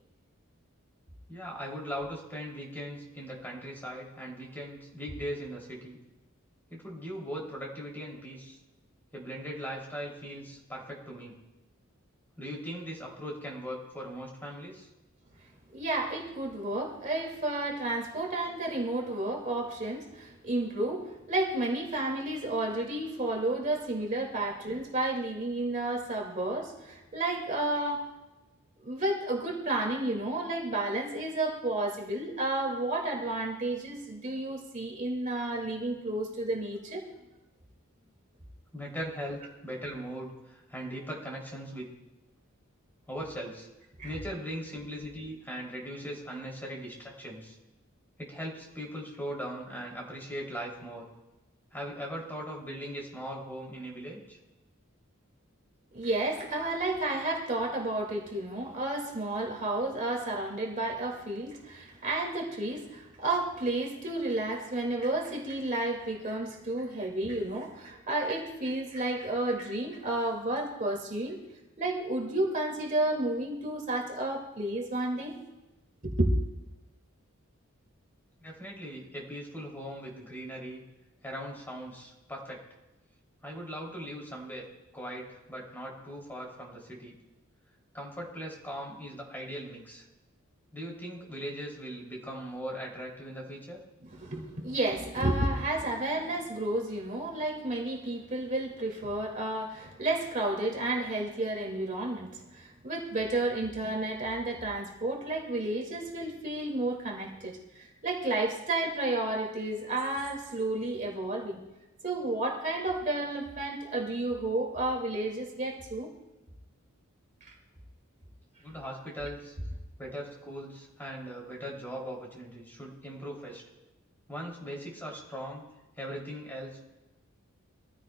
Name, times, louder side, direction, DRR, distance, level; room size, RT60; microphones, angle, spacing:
voice 1, 1.3-6.0 6.7-8.6 9.1-11.3 12.4-14.9 38.7-41.9 43.1-43.7 44.0-47.6 48.2-51.1 51.7-54.4 78.4-80.8 81.2-82.6 83.4-84.7 84.9-87.2 87.9-90.0 90.7-93.8 118.6-119.6 120.0-123.6 124.3-125.6 126.0-126.8, equal, 10° left, -2 dB, 2.8 m, -39 dB
voice 2, 15.7-28.1 28.8-37.0 44.0-44.1 55.9-71.4 71.8-75.3 76.0-76.3 94.1-111.6 112.0-116.1 117.5-117.6, right 2 dB, 35° right, 0 dB, 2.1 m, -31 dB
24.5 x 15.0 x 2.2 m, 1.0 s
head